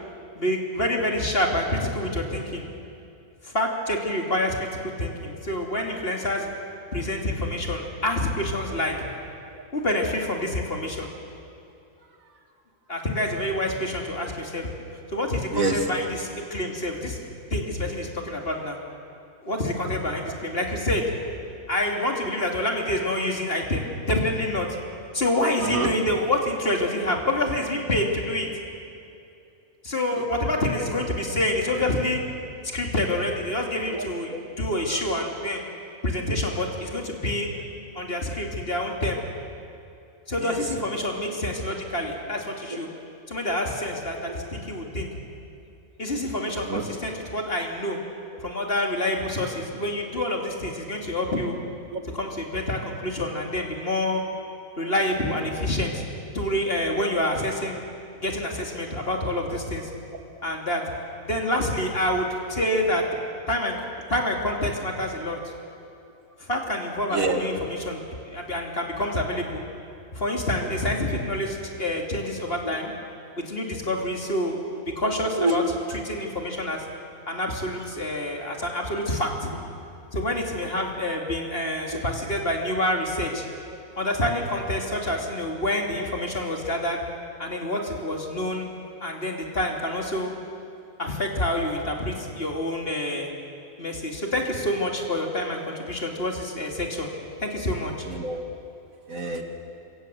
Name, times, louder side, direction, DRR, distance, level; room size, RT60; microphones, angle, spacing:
voice 1, 0.4-2.6 3.4-4.7 5.0-6.4 6.9-9.0 9.7-11.1 12.9-14.7 15.1-17.2 17.5-18.8 19.4-21.0 21.7-24.7 25.1-28.5 29.8-32.2 32.7-35.6 36.0-37.5 37.9-39.2 40.3-42.9 43.3-45.1 46.0-48.0 48.4-51.6 52.1-54.2 54.8-56.0 56.3-57.8 58.2-59.9 60.4-60.8 61.3-63.0 63.5-63.8 64.1-65.4 66.5-69.6 70.1-72.9 73.5-75.6 75.9-76.8 77.3-79.5 80.1-83.4 84.0-87.0 87.4-88.7 89.0-90.3 91.0-93.3 93.8-97.1 97.4-97.9, left 1 dB, 45° left, 1 dB, 3.2 m, -27 dB
voice 2, 67.1-67.4 72.6-72.7 75.4-75.5 81.9-82.0 98.1-98.4 99.1-99.4, right 3 dB, 75° right, 4 dB, 2.6 m, -26 dB
27.5 x 24.0 x 7.9 m, 2.6 s
omnidirectional pair, 1.5 m